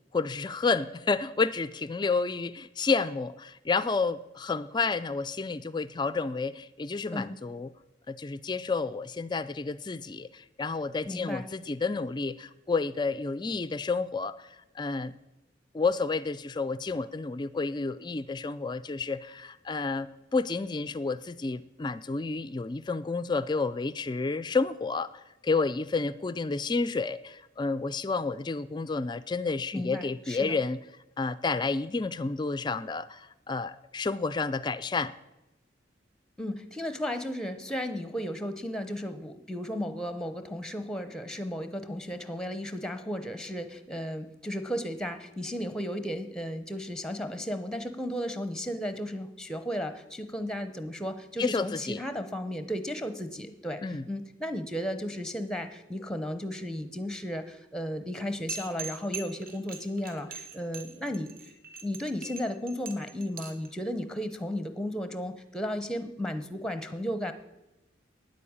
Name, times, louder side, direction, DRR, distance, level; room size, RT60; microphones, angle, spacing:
voice 1, 0.1-7.7 8.1-15.1 15.7-30.8 31.2-35.1 51.4-52.0 53.8-54.0, left 4 dB, 25° left, 14 dB, 0.3 m, -30 dB
voice 2, 11.1-11.4 29.7-30.6 36.4-61.3 61.8-67.3, equal, 5° left, 10 dB, 0.8 m, -34 dB
sound 1, 58.5-63.7, right 4 dB, 50° right, 1.4 m, -41 dB
9.7 x 8.5 x 8.7 m, 0.94 s
head